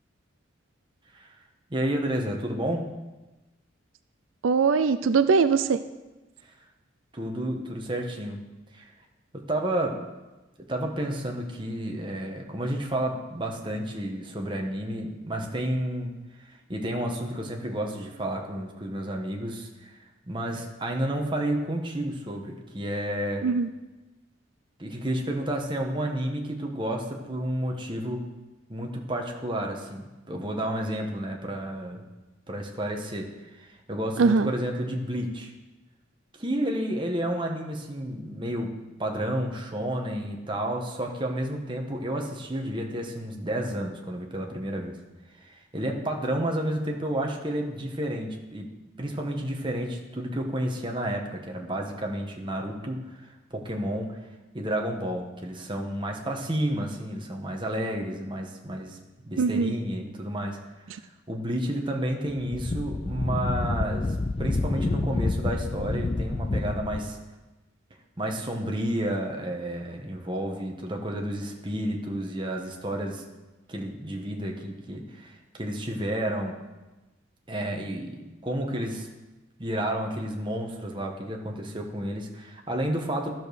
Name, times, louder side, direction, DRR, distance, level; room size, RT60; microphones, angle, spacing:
voice 1, 1.7-2.9 7.1-8.4 8.7-8.9 9.5-10.0 10.7-16.1 16.7-19.9 20.3-23.4 24.8-28.2 28.7-32.0 32.5-33.3 33.6-35.5 36.4-44.9 45.4-48.7 49.0-53.0 53.5-54.2 54.5-59.0 59.2-60.6 61.3-67.2 68.2-73.2 73.7-76.5 77.5-79.1 79.6-83.3, right 1 dB, 25° right, 1 dB, 1.3 m, -31 dB
voice 2, 4.4-5.8 23.4-23.7 34.2-34.5 59.4-59.7, right 5 dB, 90° right, 12 dB, 0.4 m, -21 dB
Wind, 62.3-67.1, left 2 dB, 30° left, 0.4 m, -28 dB
13.5 x 5.2 x 6.4 m, 1.1 s
head